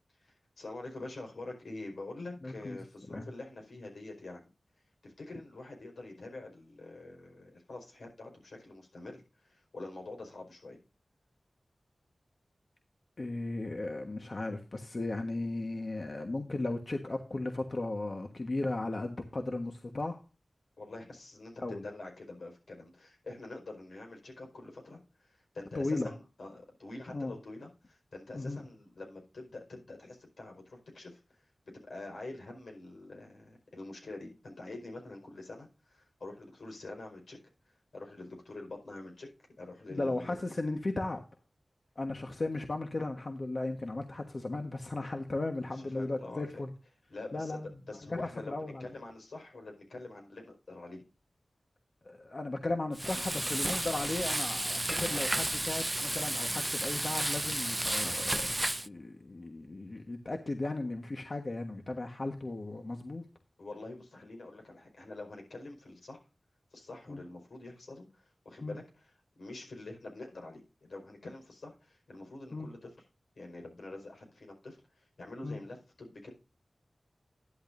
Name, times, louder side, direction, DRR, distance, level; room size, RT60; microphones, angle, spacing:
voice 1, 0.2-4.5 5.0-10.8 20.8-37.4 37.6-39.3 39.5-40.4 45.7-46.6 47.1-51.0 63.6-66.2 66.7-69.1 69.4-72.9 73.3-76.3, left 2 dB, 90° left, 2 dB, 4.8 m, -46 dB
voice 2, 2.4-2.8 3.1-3.3 13.2-20.2 21.6-21.9 25.7-26.1 27.1-27.3 28.3-28.6 39.9-41.2 42.0-46.7 47.3-47.7 48.1-48.8 52.0-58.5 58.9-63.2 67.1-67.2 68.6-68.7 72.5-72.7 75.4-75.6, left 2 dB, 55° left, 4 dB, 1.3 m, -36 dB
Frying (food), 52.9-58.9, right 1 dB, 20° right, 0.4 m, -32 dB
11.5 x 10.5 x 2.6 m, 0.32 s
cardioid pair, 50°, 0 cm